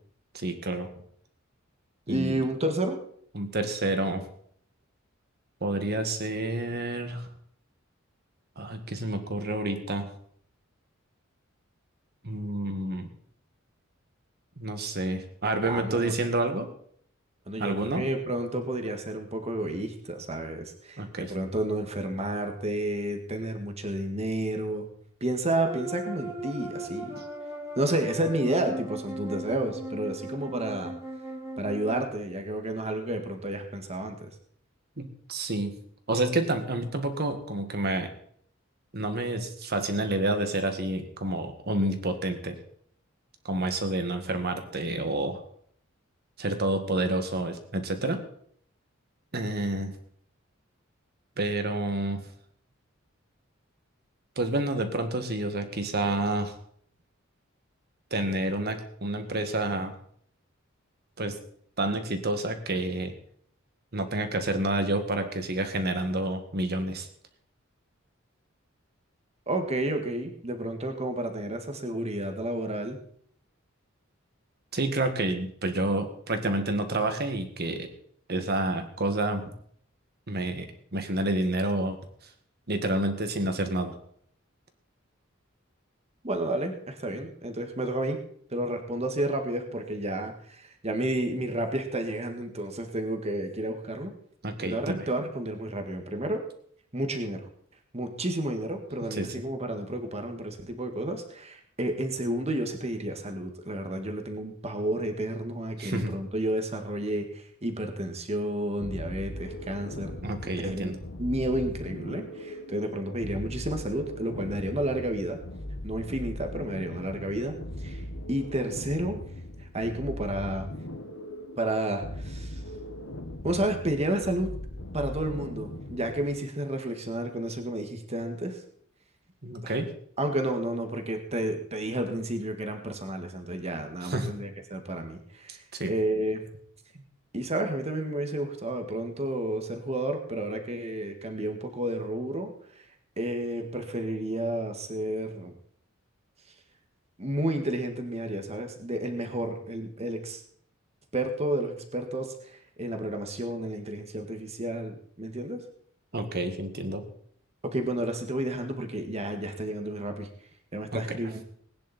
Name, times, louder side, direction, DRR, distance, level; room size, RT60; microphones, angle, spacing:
voice 1, 0.3-0.9 2.1-2.4 3.3-4.2 5.6-7.3 8.6-10.1 12.2-13.1 14.6-16.7 17.6-18.1 21.0-21.3 27.2-27.3 35.0-35.8 36.1-38.1 38.9-42.6 43.4-45.4 46.4-48.2 49.3-49.9 51.4-52.2 54.4-56.5 58.1-59.9 61.2-61.4 61.8-63.1 63.9-67.1 74.7-77.9 78.3-79.5 80.3-80.7 80.9-82.0 82.7-83.9 94.4-95.1 99.0-99.3 105.8-106.1 110.2-111.0 129.4-129.9 134.0-134.3 135.7-135.9 156.1-157.0 160.9-161.3, right 2 dB, 50° right, 7 dB, 1.9 m, -29 dB
voice 2, 2.1-3.0 15.6-16.1 17.5-24.9 25.2-27.1 27.8-30.9 31.6-34.3 69.5-73.0 86.2-88.2 88.5-94.1 94.6-96.4 96.9-97.5 97.9-110.1 110.6-115.4 115.8-118.0 118.3-119.2 119.6-120.7 121.6-122.6 123.4-124.5 124.9-128.6 129.6-129.8 130.2-135.6 135.8-136.4 137.3-142.5 143.2-145.5 147.2-150.4 151.1-155.6 157.6-160.3 160.7-161.4, right 1 dB, 30° right, 5 dB, 1.8 m, -31 dB
sound 1, 25.6-32.0, right 1 dB, 15° right, 3.2 m, -37 dB
sound 2, 108.8-126.4, left 1 dB, 70° left, 1.3 m, -39 dB
19.5 x 10.0 x 4.3 m, 0.62 s
head